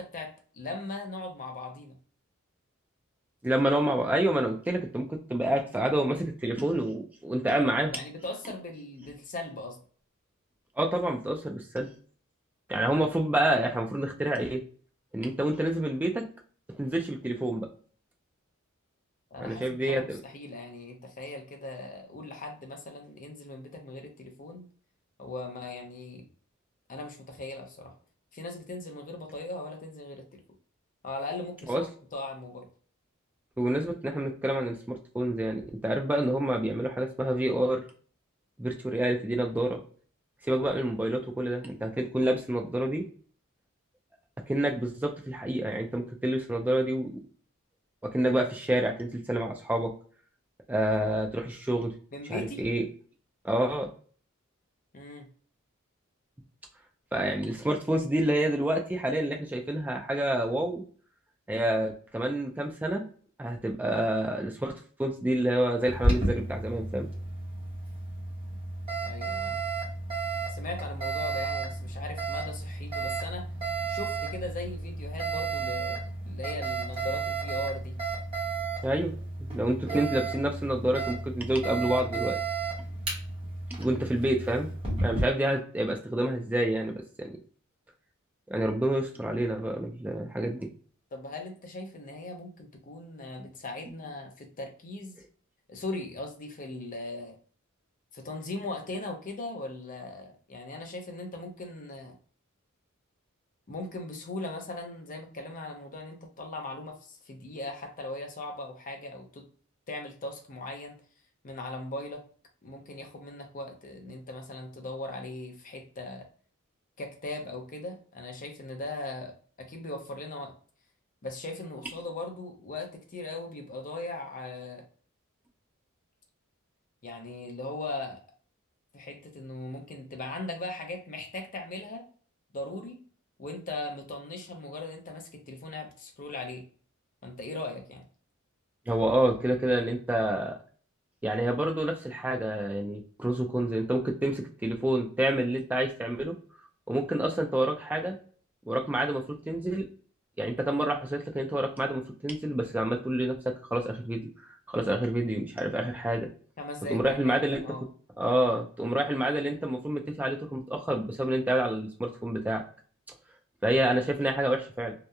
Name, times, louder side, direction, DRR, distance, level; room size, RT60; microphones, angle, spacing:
voice 1, 0.0-2.0 7.9-9.8 19.3-24.7 25.2-26.3 26.9-27.9 28.3-30.4 31.0-31.9 32.1-32.7 52.1-52.7 54.9-55.3 69.0-69.7 70.5-73.5 73.9-78.0 91.1-95.2 95.7-97.4 98.1-102.2 103.7-109.4 109.9-111.0 111.4-112.3 112.6-116.3 117.0-120.5 121.2-124.8 127.0-128.2 128.9-132.1 132.5-133.0 133.4-136.6 137.2-138.0 156.6-157.9, left 2 dB, 40° left, 3 dB, 0.5 m, -39 dB
voice 2, 3.4-7.9 10.8-11.9 12.7-14.6 15.1-16.2 16.8-17.7 19.4-20.2 31.7-31.8 33.6-37.8 38.6-39.8 40.4-43.0 44.5-47.2 48.0-49.9 50.7-51.9 52.3-52.9 53.4-53.9 57.1-60.8 61.5-63.1 63.4-64.7 65.0-67.1 78.8-79.2 79.4-82.4 83.7-84.7 85.0-87.4 88.5-90.7 138.9-140.6 141.2-146.4 146.9-148.2 148.7-149.9 150.4-154.3 154.7-156.3 156.9-157.6 158.2-162.6 163.6-164.9, right 1 dB, 10° right, 2 dB, 0.3 m, -28 dB
Alarm, 65.9-85.2, right 3 dB, 25° right, 0.9 m, -33 dB
2.8 x 2.0 x 2.3 m, 0.44 s
head